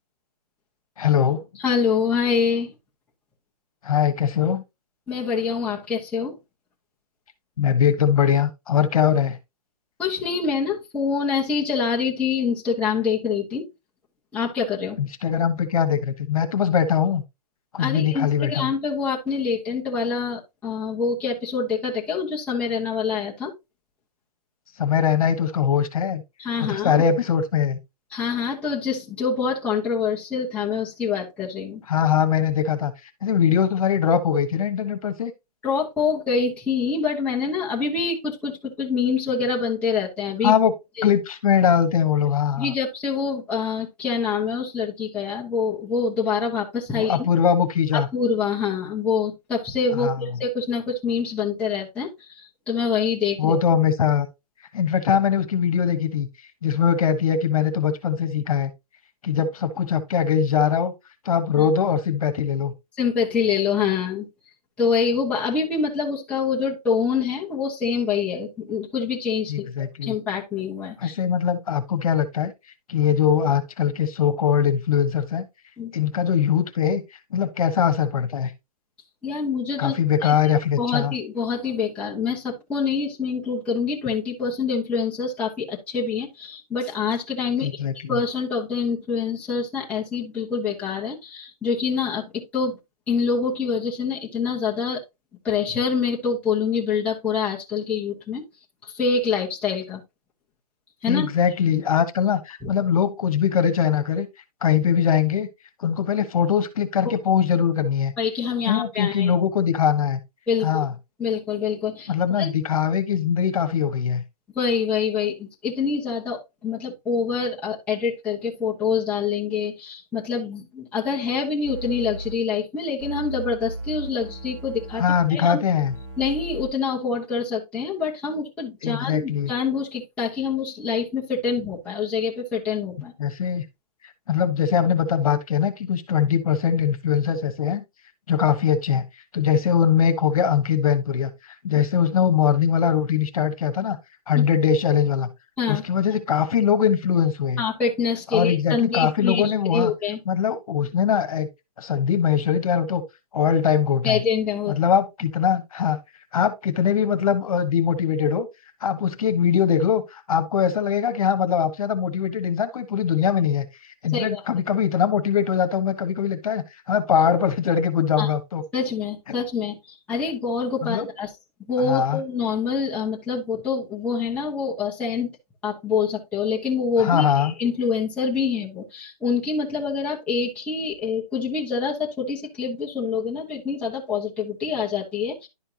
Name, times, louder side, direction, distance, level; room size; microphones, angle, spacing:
voice 1, 1.0-1.4 3.8-4.6 7.6-9.4 15.0-17.2 17.7-18.7 24.8-26.2 26.6-27.8 31.9-32.9 33.2-35.3 40.4-40.7 41.0-42.7 46.9-48.1 49.9-50.3 53.4-54.3 54.7-56.3 56.6-58.7 59.2-60.9 61.2-62.7 69.5-70.2 71.0-72.5 72.9-75.5 75.9-78.5 79.8-81.1 87.6-88.2 101.1-104.3 104.6-105.5 105.8-108.1 108.6-110.2 110.6-110.9 112.1-114.2 124.9-126.0 128.8-129.5 133.2-133.6 134.3-137.8 138.3-139.0 139.3-144.0 144.3-145.3 145.7-147.6 148.3-149.9 150.3-151.5 151.8-153.0 153.3-154.2 154.7-156.0 156.3-158.5 158.8-168.6 170.8-171.1 171.8-172.2 177.0-177.5, left 8 dB, 65° left, 1.3 m, -21 dB
voice 2, 1.6-2.7 5.1-6.4 10.0-13.7 14.3-15.0 17.8-23.5 26.4-27.0 28.1-31.8 35.6-40.5 41.0-41.1 42.6-47.3 47.9-53.5 61.6-61.7 63.0-64.3 64.8-71.2 75.8-75.9 79.2-79.9 80.2-80.3 80.8-87.8 88.1-92.8 93.1-95.0 95.4-98.4 98.8-100.0 101.0-101.3 102.6-102.7 107.0-107.2 108.2-109.3 110.5-110.8 111.2-112.1 112.4-112.5 114.5-125.0 125.3-125.6 126.2-133.1 144.3-144.4 145.6-145.8 147.6-149.4 149.7-150.2 154.0-154.8 164.1-164.4 168.2-168.3 168.7-171.3 171.7-175.3 175.6-185.5, left 5 dB, 5° left, 1.0 m, -26 dB
sound 1, 121.6-122.3 123.0-125.3 125.8-126.7, right 1 dB, 30° right, 1.7 m, -35 dB
11.0 x 4.5 x 2.8 m
hypercardioid pair, 170°, 20 cm